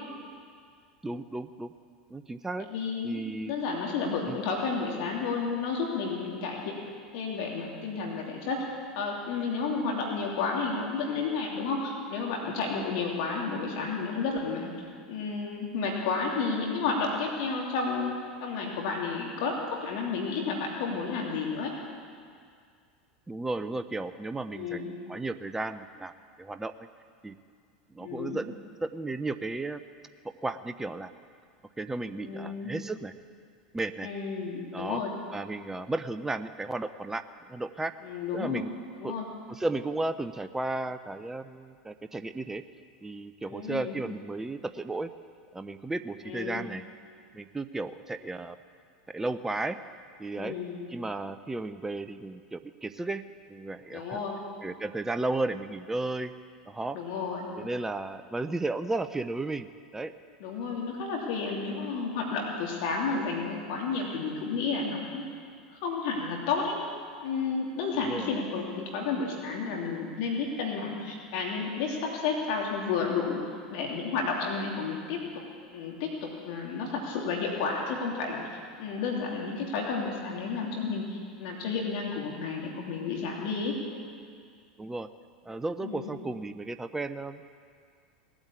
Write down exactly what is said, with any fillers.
Đúng, đúng, đúng, ơ, chính xác đấy. Tại vì Thì đơn giản nó chỉ là một ừm. thói quen buổi sáng thôi, nó giúp mình cải thiện thêm về mặt tinh thần và thể chất. Ờ, mình nếu mà mình hoạt động nhiều quá thì nó cũng dẫn đến này, đúng không? Nếu mà bạn mà chạy bộ nhiều quá thì một buổi sáng thì nó cũng rất là mệt. Ừm, mệt quá thì những cái hoạt động tiếp theo trong trong ngày của bạn thì có có khả năng mình nghĩ là bạn không muốn làm gì nữa ấy. Đúng rồi, đúng rồi, kiểu, nếu mà mình dành Ừm. quá nhiều thời gian làm cái hoạt động ấy, thì nó cũng dẫn Ừm. dẫn đến nhiều cái, ơ, hậu quả như kiểu là nó khiến cho mình bị, ờ, hết Ừm. sức này, mệt này. Ừm, đúng Đó, rồi. và mình, ờ, mất hứng làm những cái hoạt động còn lại, những hoạt động khác. Ừm, Tức đúng là rồi, mình đúng hồi rồi. hồi xưa mình cũng, ơ, từng trải qua cái, ơ, cái cái trải nghiệm như thế. Thì, kiểu, hồi xưa khi mà Ừm. mình mới tập chạy bộ ấy, ờ, mình không biết bố trí thời gian Ừm. này, mình cứ, kiểu, chạy, ờ, chạy lâu quá ấy, thì đấy, khi Ừm. mà khi mà mình về thì mình, kiểu, bị kiệt sức ấy, mình phải, ờ, Đúng rồi. mình phải cần thời gian lâu hơn để mình nghỉ ngơi. Đó, Đúng rồi. thế nên là và như thế nó cũng rất là phiền đối với mình, đấy. Đúng rồi, nó khá là phiền, nếu mà hoạt động buổi sáng mà dành ra quá nhiều thì mình cũng nghĩ là nó cũng không hẳn là tốt ấy. Ừm, đơn Đúng giản nó chỉ rồi. là một cái thói quen buổi sáng và mình nên biết cân bằng và nên biết sắp xếp sao cho vừa đủ để những hoạt động trong ngày của mình tiếp tục, ừm, tiếp tục, ờ, nó thật sự là hiệu quả, chứ không phải là, ừm, đơn giản là những cái thói quen buổi sáng đấy làm cho mình làm cho hiệu năng của một ngày đấy của mình bị giảm đi ấy. Đúng rồi. Ờ, rốt rốt cuộc sau Ừm. cùng thì mấy cái thói quen, ơ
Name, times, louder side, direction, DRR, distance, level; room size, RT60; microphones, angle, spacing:
voice 1, 1.0-1.7 2.1-2.7 3.0-3.5 4.3-4.4 23.3-24.8 25.1-26.1 26.4-26.7 27.2-27.4 27.9-29.8 30.4-31.1 31.8-33.1 33.7-34.1 34.7-35.0 35.3-37.9 38.3-38.7 39.0-39.1 39.5-42.6 43.0-45.1 45.5-46.8 47.3-48.6 49.1-49.8 50.2-50.6 50.9-53.2 53.5-54.2 54.6-56.3 56.7-57.0 57.6-59.7 59.9-60.1 67.9-68.3 84.8-85.1 85.4-87.4, right 2 dB, 10° right, 10 dB, 0.6 m, -34 dB
voice 2, 2.7-6.8 7.1-8.6 9.0-14.7 15.1-18.1 18.4-21.7 24.5-24.9 28.0-28.4 32.2-32.7 34.0-35.1 38.0-38.6 39.0-39.2 43.5-43.9 46.2-46.6 50.4-50.9 53.9-54.4 56.9-57.5 60.4-65.3 65.7-66.8 67.2-75.4 75.7-83.8 85.8-86.1, left 4 dB, 60° left, -1 dB, 2.8 m, -31 dB
18.5 x 8.9 x 8.6 m, 2.1 s
hypercardioid pair, 90°, 4 cm